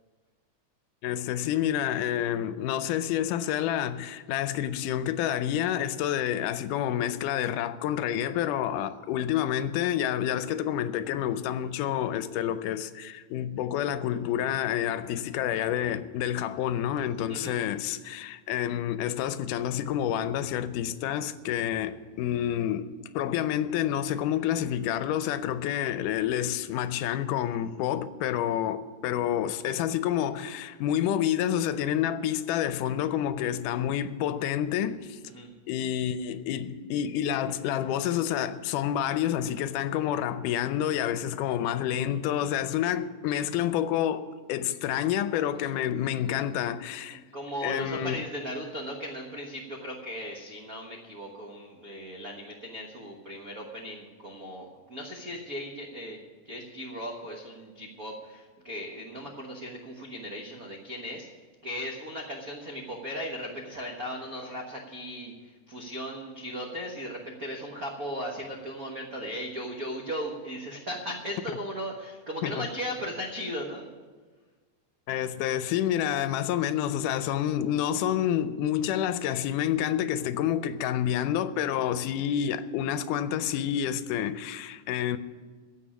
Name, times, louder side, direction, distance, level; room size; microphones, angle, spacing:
voice 1, 1.0-35.2 35.7-47.2 47.6-48.2 72.4-72.7 75.1-85.2, left 10 dB, 85° left, 2.1 m, -28 dB
voice 2, 17.3-17.6 35.3-35.5 47.1-61.3 61.6-73.9, equal, 70° right, 0.8 m, -37 dB
15.5 x 5.4 x 9.9 m
omnidirectional pair, 3.7 m